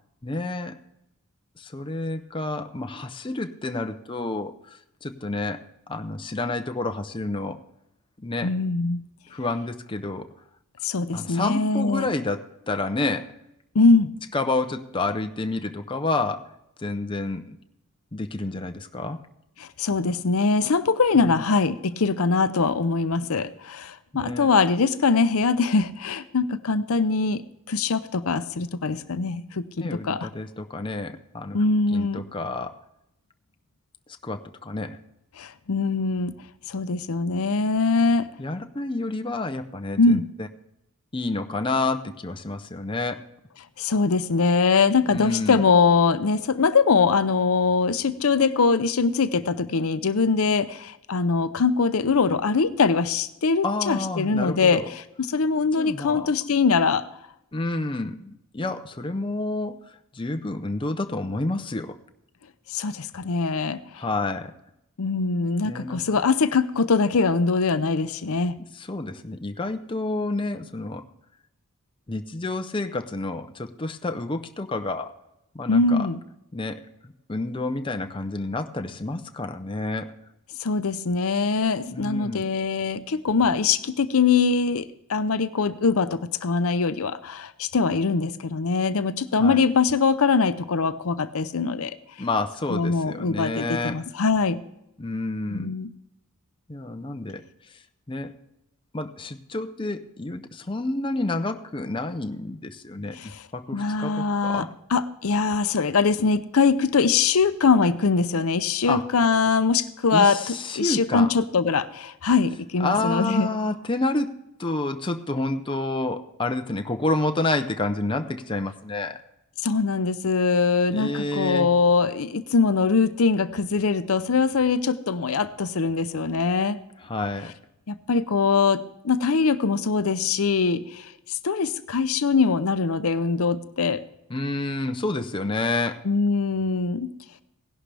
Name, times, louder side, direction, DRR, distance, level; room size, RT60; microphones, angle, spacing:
voice 1, 0.2-0.8 1.6-7.6 8.2-8.5 9.3-10.3 11.1-13.3 14.3-16.5 16.8-17.6 18.1-19.2 21.2-21.4 24.1-24.5 29.8-31.6 31.9-32.8 34.2-35.0 38.4-40.5 41.1-43.2 45.1-45.6 53.6-54.9 55.8-56.3 57.5-59.8 60.1-62.0 63.9-64.5 65.6-66.3 68.7-71.0 72.1-75.1 75.5-76.1 76.5-80.1 81.9-82.5 89.3-89.6 92.2-94.0 95.0-95.7 96.7-97.4 98.1-98.3 98.9-104.7 108.9-109.0 110.1-111.3 112.8-114.3 114.6-119.2 120.9-121.7 127.0-127.5 134.3-136.0, left 2 dB, 25° left, 7 dB, 0.6 m, -29 dB
voice 2, 8.4-9.0 10.8-12.1 13.7-14.1 19.6-30.3 31.5-32.2 35.4-36.3 36.7-38.3 40.0-40.3 43.8-57.1 62.7-64.0 65.0-68.6 75.7-76.2 80.6-91.9 92.7-94.6 95.5-95.9 103.1-103.4 103.7-104.6 104.9-113.5 119.6-126.8 127.9-134.0 136.0-137.1, left 4 dB, 70° left, 12 dB, 0.6 m, -22 dB
17.0 x 11.0 x 3.4 m, 0.83 s
head